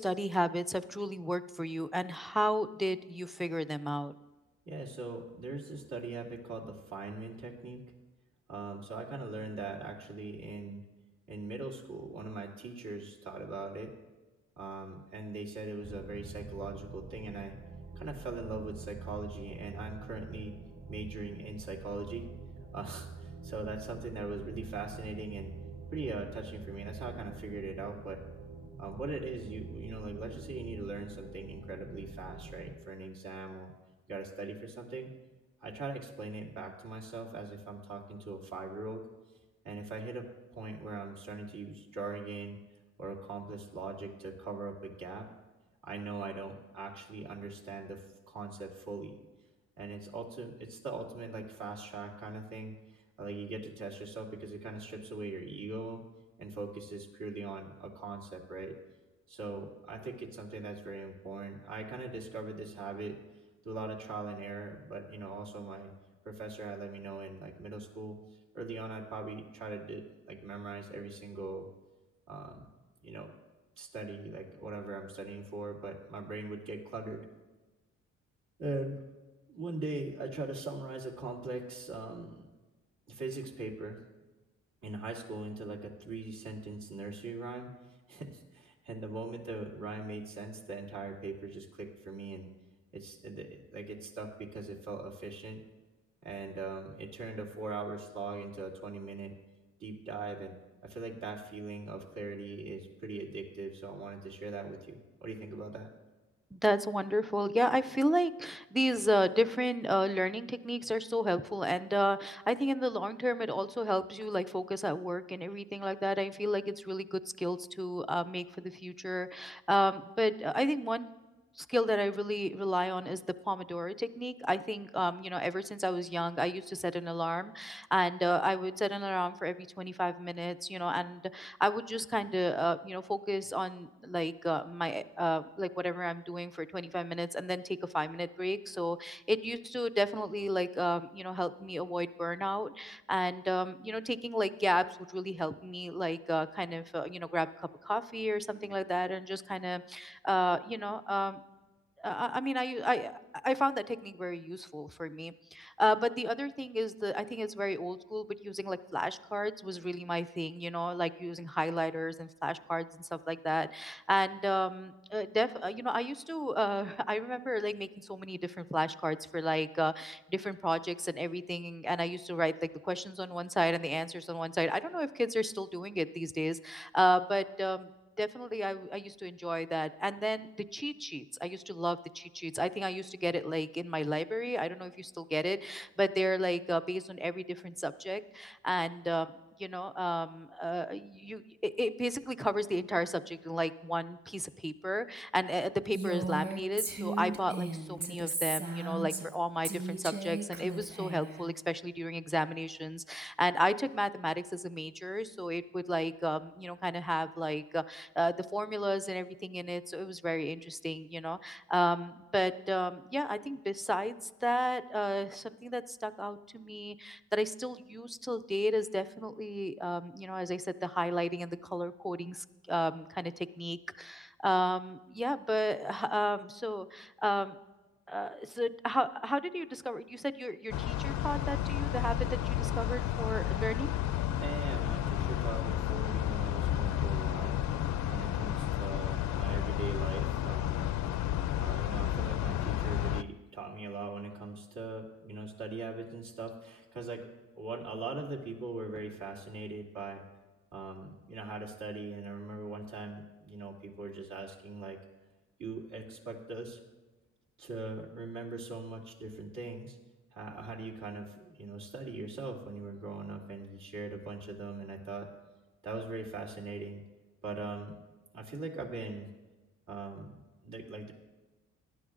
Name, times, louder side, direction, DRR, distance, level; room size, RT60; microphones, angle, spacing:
voice 1, 0.0-4.1 106.5-121.1 121.6-151.4 152.0-177.9 178.2-214.2 214.4-227.6 228.1-234.0, equal, ahead, 13 dB, 0.4 m, -33 dB
voice 2, 4.7-7.8 8.5-10.8 11.3-13.9 14.6-17.5 18.0-20.5 20.9-22.3 22.7-25.5 25.9-28.2 28.8-33.7 34.1-35.1 35.6-39.1 39.6-42.6 43.0-45.3 45.8-49.2 49.8-56.0 56.4-58.7 59.3-63.2 63.6-65.9 66.2-68.2 68.5-71.7 72.3-72.7 73.0-73.3 73.8-77.2 78.6-79.0 79.5-82.5 83.1-84.0 84.8-87.7 88.1-92.5 92.9-95.6 96.2-99.3 99.8-100.6 100.8-105.9 234.4-237.5 238.1-240.9 241.6-247.3 247.5-250.2 250.7-255.0 255.6-256.8 257.6-260.0 260.3-265.3 265.8-267.0 267.4-268.0 268.3-269.3 269.9-271.1, right 3 dB, 75° right, -2 dB, 2.6 m, -41 dB
sound 1, 15.8-32.7, right 4 dB, 50° right, 2.9 m, -46 dB
Female speech woman speaking, 195.9-199.3 199.6-201.4, right 3 dB, 35° right, 1.5 m, -36 dB
sound 2, 230.7-243.2, left 12 dB, 65° left, 0.5 m, -31 dB
18.5 x 11.5 x 2.5 m, 1.2 s
cardioid pair, 90°, 30 cm